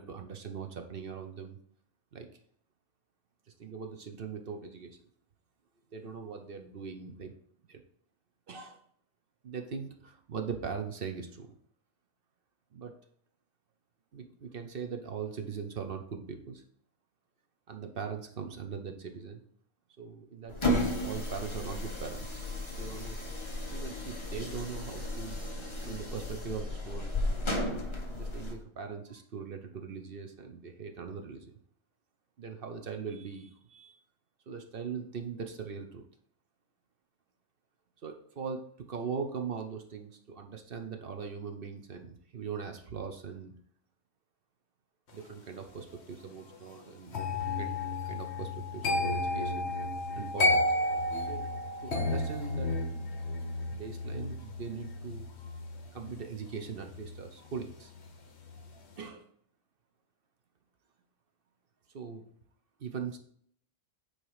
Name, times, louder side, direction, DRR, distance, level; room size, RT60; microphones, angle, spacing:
voice 1, 0.0-1.6 2.1-2.3 3.6-5.0 5.9-7.4 7.7-7.8 8.5-8.8 9.4-11.5 12.7-12.9 14.1-16.6 17.7-19.4 20.0-22.4 22.7-23.2 23.7-25.4 25.8-27.1 28.1-31.6 32.4-34.0 34.5-36.0 38.0-43.5 45.1-47.8 48.1-49.7 50.2-50.6 51.3-51.5 51.8-52.7 53.7-55.3 55.9-57.9 59.0-59.3 61.9-62.3 62.8-63.2, right 6 dB, 50° right, 5 dB, 0.8 m, -40 dB
sound 1, 20.5-28.6, left 1 dB, 25° left, 1.0 m, -34 dB
sound 2, 47.1-58.1 58.4-58.8, left 2 dB, 60° left, 1.2 m, -32 dB
8.9 x 3.3 x 4.8 m, 0.64 s
omnidirectional pair, 1.3 m